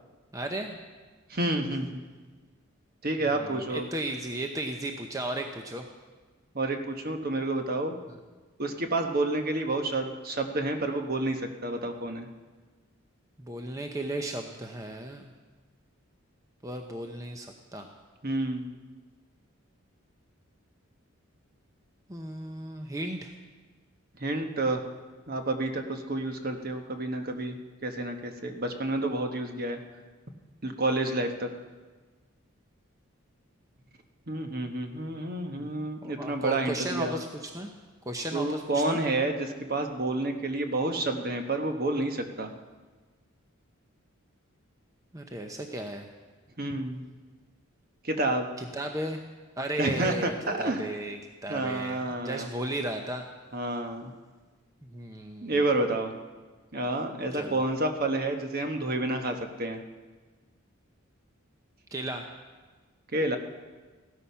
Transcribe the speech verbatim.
अरे हम्म हम्म ठीक है, आप पूछो। ये तो इजी, ये तो इजी पूछा, और एक पूछो। और एक पूछूं तो मेरे को बताओ। उसके पास बोलने के लिए बहुत शब्द शब्द हैं पर वो बोल नहीं सकता, बताओ कौन है। बोलने के लिए शब्द है पर बोल नहीं सकता। हम्म हिंट। हिंट? आप अभी तक उसको यूज करते हो कभी ना कभी, कैसे ना कैसे, बचपन में तो बहुत यूज किया है, कॉलेज लाइफ तक। हम्म हम्म हम्म हम्म, हम्म, इतना बड़ा हिंट क्वेश्चन दिया। वापस पूछना। क्वेश्चन वो वापस कौन पूछना। है जिसके पास बोलने के लिए बहुत शब्द हैं पर वो बोल नहीं सकता? अरे ऐसा क्या है? हम्म किताब। किताबें। अरे किताबें किताबें, जस्ट हाँ बोल ही रहा था। हाँ। एक बार हम्म, बताओ। हाँ, ऐसा चलो। कौन सा फल है जिसे हम धोए बिना खा सकते हैं? केला। केला?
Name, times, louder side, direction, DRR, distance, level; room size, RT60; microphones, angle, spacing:
voice 1, 0.3-0.8 3.2-5.9 13.4-15.3 16.6-17.9 22.1-23.3 35.5-35.7 36.0-37.7 38.1-39.0 45.1-46.1 48.7-49.2 49.6-53.2 54.9-55.5 57.3-57.6 61.9-62.3, right 1 dB, 15° right, 4 dB, 0.7 m, -35 dB
voice 2, 1.3-2.0 3.0-3.9 6.5-8.0 8.6-12.3 18.2-18.7 24.2-24.8 25.3-27.6 27.8-29.8 30.6-31.5 34.3-37.1 38.3-42.5 46.6-47.0 48.0-48.5 49.8-50.9 51.5-52.5 53.5-54.1 55.4-56.1 56.7-59.8 63.1-63.4, right 2 dB, 45° right, 5 dB, 1.2 m, -29 dB
16.0 x 13.0 x 5.7 m, 1.3 s
head